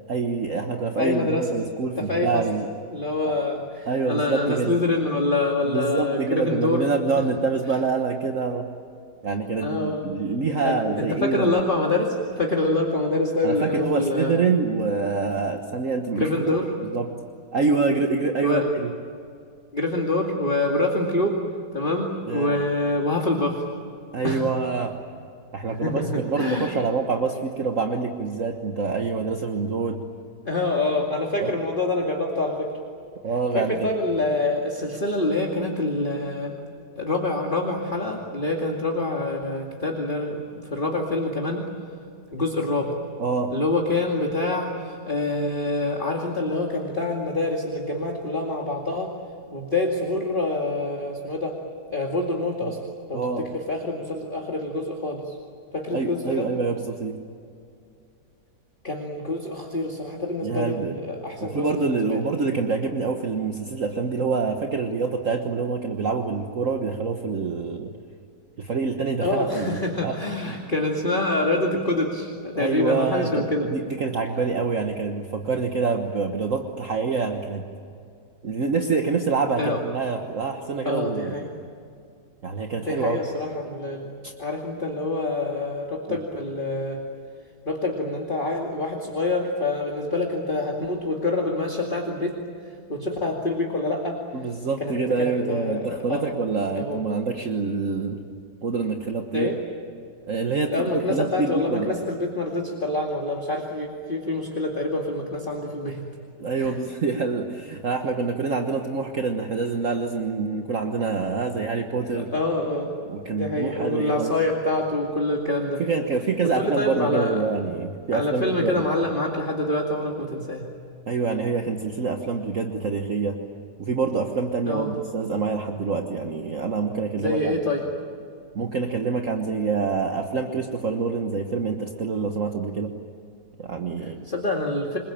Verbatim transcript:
اي احنا كنا في في اي مدرسة؟ سكول في انت في اي فصل؟ البداري. اللي هو ايوه انا بالظبط انا كده. سlytherin ولا بالظبط ولا كده كنا كلنا جريفندور؟ بنقعد نتلبس بقى لا كده. يعني كانت اه. ليها زي انت فاكر ايه. الاربع مدارس؟ فاكر الاربع مدارس انا طيب اللي فاكر هو هم سليذرين وثانية انت مش فاكر جريفندور بالظبط. ايوه جر... جر... ايوه هو كده. جريفندور ورافنكلو، تمام، آه، و- وهافلباف. ايوه. احنا كنا بس كنت برضه بخش على موقع باص فيد كده وبعمل لي كويزات انت اي مدرسه من دول. اه اه، انا فاكر الموضوع ده، انا جربته على فكره. اه يعني فاكر طيب كان. ال- السلسله اللي هي كانت ال- الرابع رابع حلقه، اللي هي كانت رابع آه، كتاب، اللي هي في الرابع فيلم كمان، الجزء الرابع، اه اللي هو كان بتاع آه عارف انت، اللي هو كان بتاع المدارس اللي اتجمعت كلها مع بعضها، وبداية ظهور آه اسمه ايه ده، آه فولدمورت اصلا، لو اه تفتكر في اخر المسلسل، اخر الجزء خالص. فاكر ايوه الجزء ايوه ده؟ ايوه ايوه بالظبط دي. كان جزء خطير الصراحة، ده بالنسبة لي يعني من احسن وفي برضه جزء اللي بالنسبة لي. وبرضه اللي كان بيعجبني قوي في المسلسلات الافلام دي اللي هو فاكر الرياضه بتاعتهم اللي هم كانوا بيلعبوا بالكوره وبيدخلوها في ال- الفريق التاني يدخلها اه. في ال... آه. كانت اسمها رياضة الكودج تقريبا، او حاجة ايوه شبه كانت دي, كده. دي كانت عجباني قوي يعني كانت بتفكرني كده ب- برياضات حقيقيه يعني كانت نفسي كان نفسي العبها كده كان اه معايا لا احسنها كده اه، دي و... حقيقة. يعني هي كانت دي حلوه حقيقة قوي. الصراحة، ال- عارف انت اللي هو ربطك بال ربطك بان انت عيل واحد صغير، فبالنسبة لك انت هتموت وتجرب المشة بتاعت البيت وتشوفها هتطير بيك ولا لأ. بالظبط كانت كده ايوه كانت طب انت اختارتك اه ولا انت ما اه عندكش القدره انك تخليها تطير ايه. اللي هي اه تخليها المكنسة تطير بتاعتي والله، بيك ولا. مكنسة البيت ما رضتش تطلعني والله، مش عارف في في في مشكلة تقريبا في المكنسة عندي في البيت. ايوه بس يعني احنا كنا كلنا عندنا طموح كده ان احنا لازم لا لازم يكون عندنا آه زي هاري بوتر. اه اه، دي وكان طموح حقيقة، قد كده. والعصاية بتاعته وكل الكلام في ده. كان في كذا قلت لي افلام طيب برضو على كده يعني في على افلام فيلم كده كده معلق معاك لحد دلوقتي عمرك ما تنساه. ايوه يعني هي كانت سلسله افلام بجد تاريخيه. وفي برضو افلام تانية برضو اه. لسه لازقه معايا لحد دلوقتي يعني انا ممكن زي اكلمك عن. ايه طيب؟ ممكن اكلمك عن زي آه، افلام كريستوفر نولان زي فيلم انترستيلر لو سمعته قبل كده يعني. صدق انا الفيلم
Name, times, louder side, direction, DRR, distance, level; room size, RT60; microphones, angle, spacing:
voice 1, 0.1-2.7 3.3-3.4 3.9-4.7 5.7-8.7 9.2-11.5 13.4-16.6 16.8-17.1 17.5-18.9 22.3-22.6 24.1-24.9 25.5-30.0 31.4-31.5 33.2-33.9 43.2-43.5 53.1-53.4 55.9-57.2 60.4-61.0 61.4-67.9 68.6-70.6 72.6-77.6 78.4-81.4 82.4-83.2 84.2-84.3 86.1-86.2 94.3-98.2 98.6-99.5 100.3-101.9 106.4-112.3 113.1-114.4 115.8-118.8 121.1-123.4 123.8-127.6 128.6-132.9 133.6-134.3, right 4 dB, 50° right, 4 dB, 1.6 m, -26 dB
voice 2, 1.0-1.5 2.0-2.4 2.9-6.9 7.2-7.3 9.6-10.1 10.6-14.4 16.2-16.7 18.4-18.6 19.7-21.4 21.7-23.6 24.2-24.5 25.7-26.7 30.5-32.7 33.5-36.6 37.0-41.7 42.3-43.0 43.5-49.1 49.5-51.6 51.9-52.8 53.1-55.4 55.7-56.5 58.8-62.2 69.2-73.7 79.6-79.8 80.8-81.5 82.8-84.1 84.4-87.0 87.7-92.4 92.9-94.2 94.8-96.3 96.7-97.0 99.3-99.6 100.7-106.1 106.6-106.8 112.1-112.9 113.3-115.8 116.4-117.4 118.1-120.6 124.7-124.9 127.1-127.8 134.0-135.0, left 2 dB, 30° left, 0 dB, 2.5 m, -26 dB
28.0 x 22.0 x 8.9 m, 2.4 s
omnidirectional pair, 1.9 m